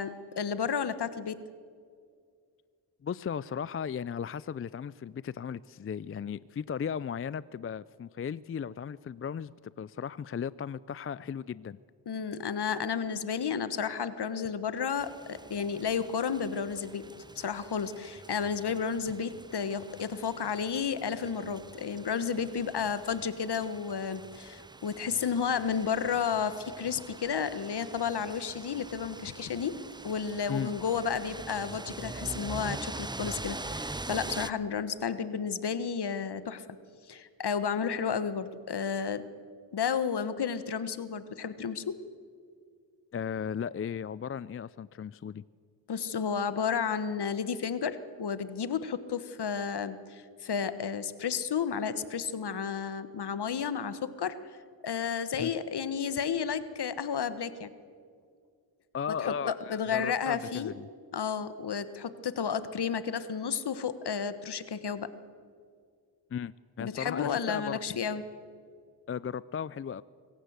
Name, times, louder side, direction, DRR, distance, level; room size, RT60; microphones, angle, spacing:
voice 1, 0.0-1.4 12.1-17.0 17.3-29.8 30.0-36.6 37.1-39.2 39.7-42.0 45.9-54.3 54.8-57.7 59.2-60.7 61.1-65.1 66.8-68.2, left 6 dB, 60° left, 13 dB, 1.4 m, -32 dB
voice 2, 3.0-9.5 9.8-11.8 30.5-30.7 43.1-45.4 55.4-55.5 58.9-60.9 66.3-67.8 69.1-70.0, left 7 dB, 30° left, 19 dB, 0.4 m, -36 dB
sound 1, 15.0-34.5, right 2 dB, 10° right, 0.6 m, -44 dB
24.5 x 15.0 x 8.1 m, 2.1 s
cardioid pair, 55°, 44 cm